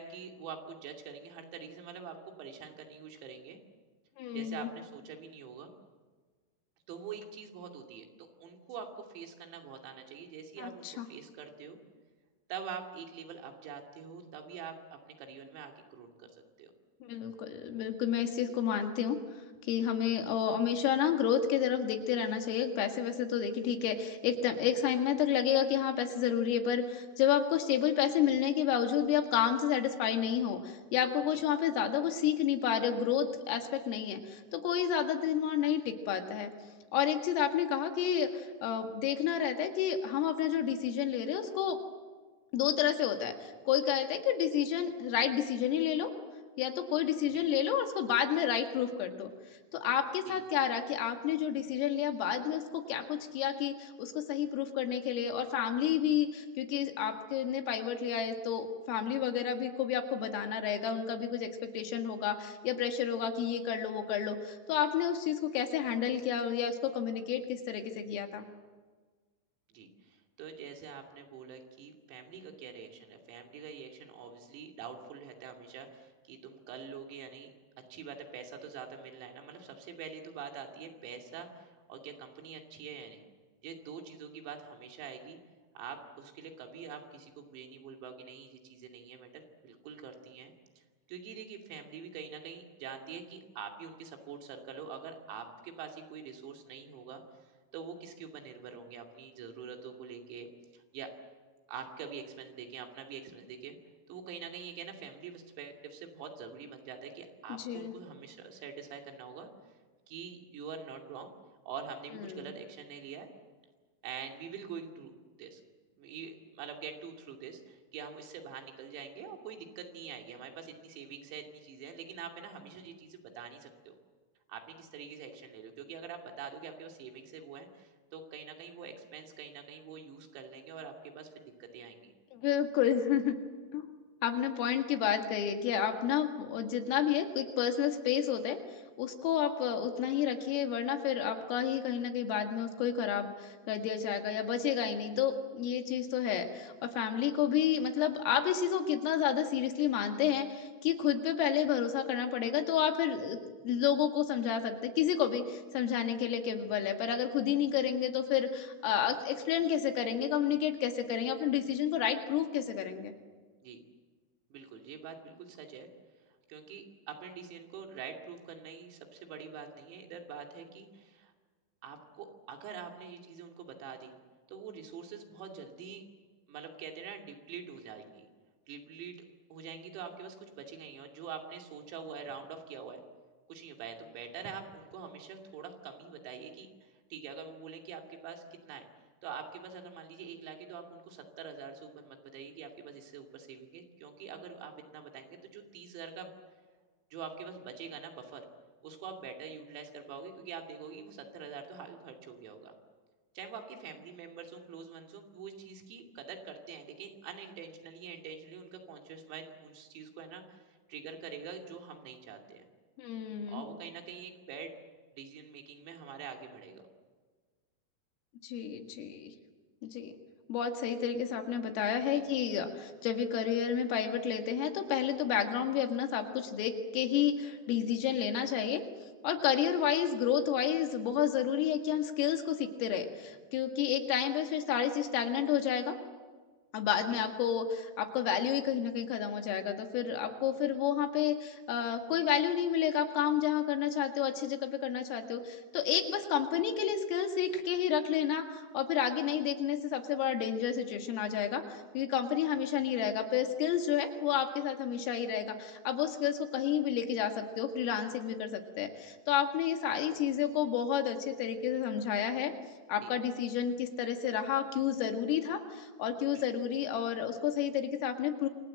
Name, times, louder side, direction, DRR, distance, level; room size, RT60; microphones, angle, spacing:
voice 1, 0.0-3.6 4.3-5.7 6.9-11.8 12.5-14.8 15.0-16.7 31.3-31.4 47.3-47.4 50.3-50.4 69.7-77.5 77.9-83.2 83.6-85.4 85.8-90.5 91.1-100.5 100.7-101.1 101.7-103.8 104.1-109.8 110.1-111.4 111.7-113.3 114.0-115.1 115.4-115.6 116.0-123.9 124.5-132.1 135.0-135.1 156.7-156.8 163.6-163.8 164.5-165.9 166.5-171.3 171.8-174.2 174.5-176.0 176.5-178.3 178.7-179.2 179.5-183.0 183.5-188.9 189.2-196.3 197.1-198.4 198.8-202.7 203.4-212.7 213.5-214.7 215.1-216.8 222.1-222.2 237.1-237.2 263.0-263.1 266.3-266.5, right 6 dB, 90° right, 3 dB, 5.3 m, -45 dB
voice 2, 4.2-4.7 10.6-11.1 17.0-19.2 19.7-36.5 36.9-41.8 42.5-46.1 46.6-49.3 49.7-68.4 107.5-107.9 112.1-112.5 132.3-133.4 133.7-133.9 134.2-138.6 139.0-153.4 153.6-163.1 213.0-213.6 218.4-219.3 219.8-220.1 220.5-228.8 229.2-236.0 236.7-262.5 262.9-268.5, left 9 dB, 75° left, 5 dB, 4.5 m, -30 dB
27.5 x 26.0 x 7.8 m, 1.4 s
omnidirectional pair, 6.0 m